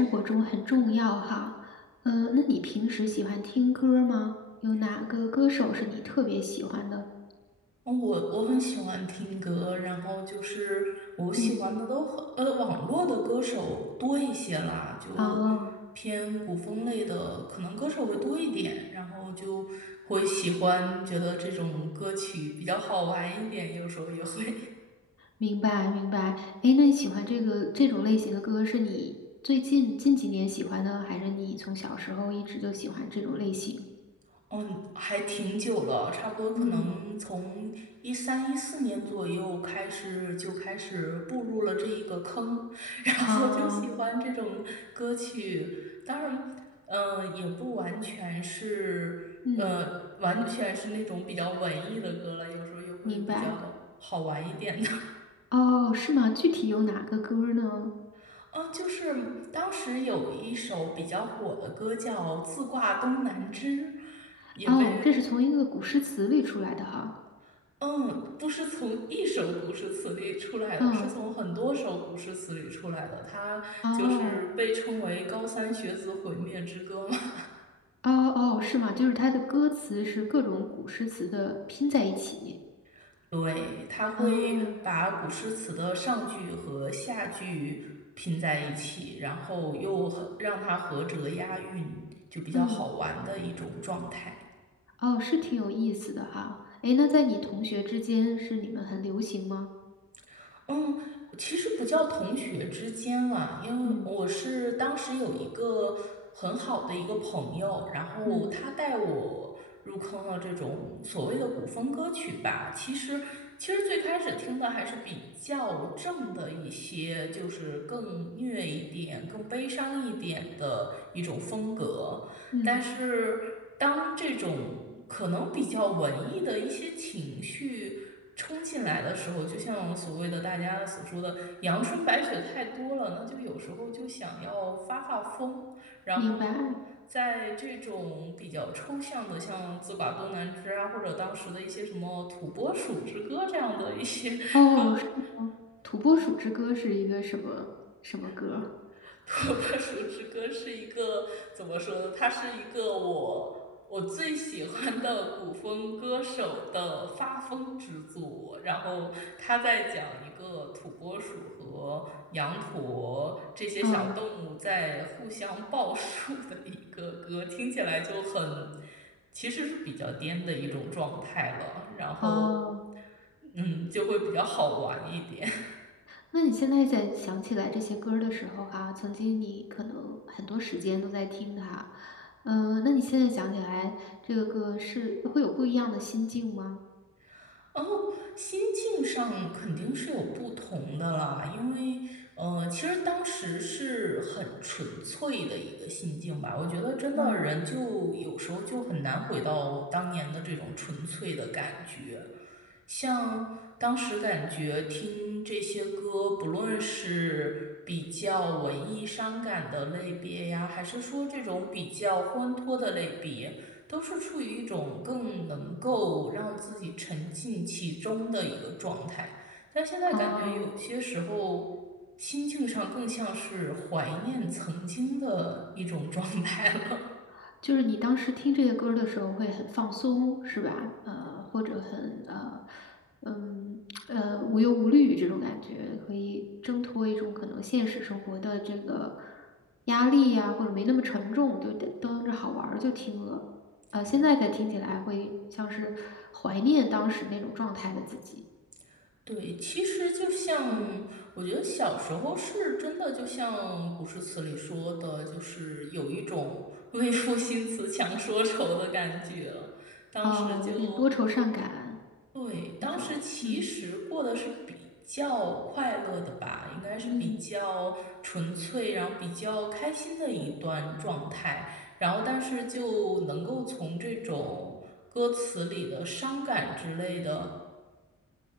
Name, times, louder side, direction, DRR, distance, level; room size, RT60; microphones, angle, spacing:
voice 1, 0.0-4.3 4.6-7.1 11.4-11.6 15.2-15.7 25.4-29.1 29.4-33.9 36.5-36.9 43.2-43.9 49.4-49.7 53.0-53.5 55.5-57.9 64.4-67.1 70.8-71.1 73.8-74.4 78.0-82.5 84.2-84.8 92.5-92.8 95.0-99.7 103.8-104.1 108.2-108.5 122.5-122.8 136.2-136.8 139.0-139.1 144.5-145.0 145.3-145.5 145.8-147.7 148.0-148.7 149.0-149.1 163.8-164.1 172.2-172.8 176.1-186.8 197.1-197.5 220.1-220.7 227.4-232.9 233.2-233.8 234.1-239.5 239.9-243.4 243.9-248.2 250.7-250.9 260.2-262.0 262.8-263.1 263.4-263.7 267.0-267.4, left 4 dB, 55° left, 2 dB, 3.0 m, -28 dB
voice 2, 7.9-15.4 16.0-24.7 34.5-46.5 46.9-49.1 49.6-49.9 50.2-53.8 54.0-55.0 58.2-65.1 67.8-77.5 82.9-92.0 92.3-94.3 100.3-136.6 137.1-145.0 148.2-148.3 149.0-153.5 153.9-172.5 173.5-175.7 187.3-221.6 222.2-227.1 248.9-249.0 249.3-261.0 262.3-277.5, right 1 dB, 25° right, 2 dB, 8.0 m, -33 dB
25.5 x 18.0 x 8.8 m, 1.3 s
wide cardioid pair, 90°, 29 cm